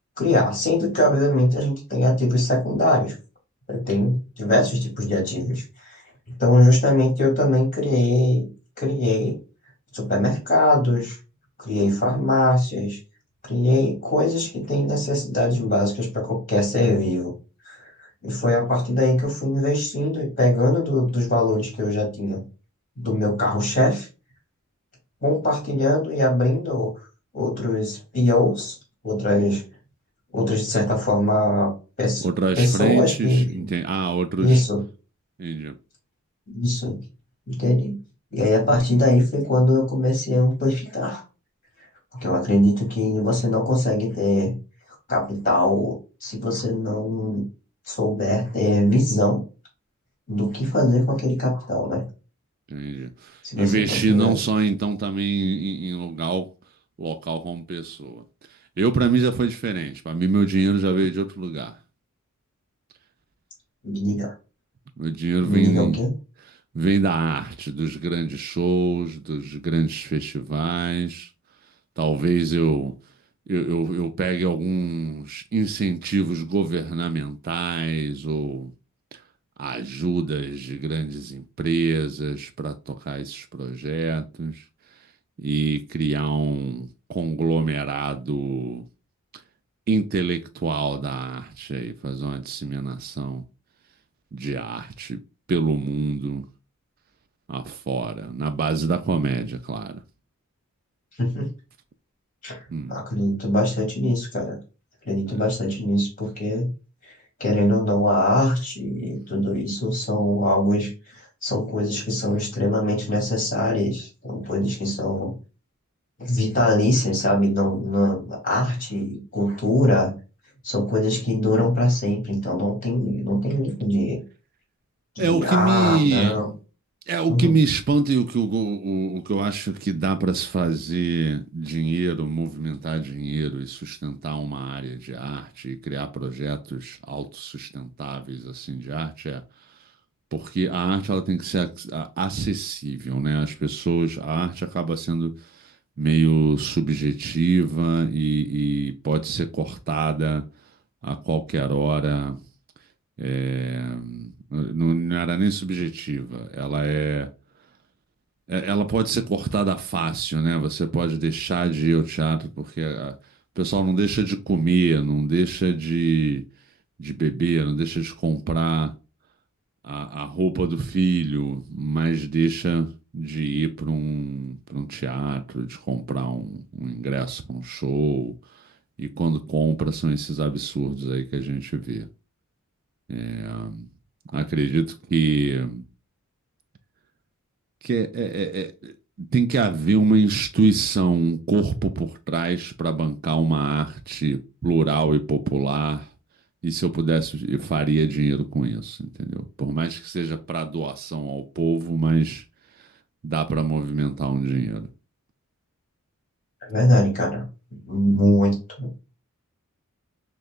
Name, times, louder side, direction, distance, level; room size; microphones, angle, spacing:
voice 1, 0.2-3.1 3.7-5.6 6.4-8.5 8.8-9.3 9.9-11.2 11.6-13.0 13.4-17.3 17.6-17.8 18.2-22.4 23.0-24.1 25.2-26.9 27.3-28.7 29.0-29.6 30.3-31.7 32.0-32.3 32.6-33.7 34.4-34.8 36.5-37.0 37.5-37.9 38.3-41.2 42.1-44.5 45.1-45.9 46.2-47.4 47.9-49.4 50.3-52.0 53.4-54.4 63.8-64.3 65.4-66.1 101.2-101.5 102.4-102.6 102.9-104.6 105.1-106.7 107.4-110.9 111.4-115.3 116.2-120.1 120.6-124.2 125.2-126.5 127.3-127.5 206.7-207.4 207.7-209.0, left 1 dB, 35° left, 2.4 m, -21 dB
voice 2, 32.2-34.6 35.4-35.8 52.7-56.5 57.0-58.2 58.8-61.7 65.0-66.0 66.7-71.3 72.0-72.9 73.5-78.7 79.6-84.6 85.4-88.8 89.9-93.4 94.3-95.2 95.5-96.5 97.5-100.0 102.7-103.0 109.0-109.2 125.2-126.4 127.1-139.4 140.3-145.3 146.0-150.4 151.0-152.4 153.2-157.3 158.5-163.1 163.6-166.4 167.0-168.9 169.8-172.9 173.1-178.3 179.0-182.1 183.1-183.9 184.3-185.8 187.8-188.9 189.2-196.1 196.6-202.4 203.2-204.9, right 4 dB, 40° right, 0.3 m, -24 dB
6.4 x 2.3 x 2.3 m
head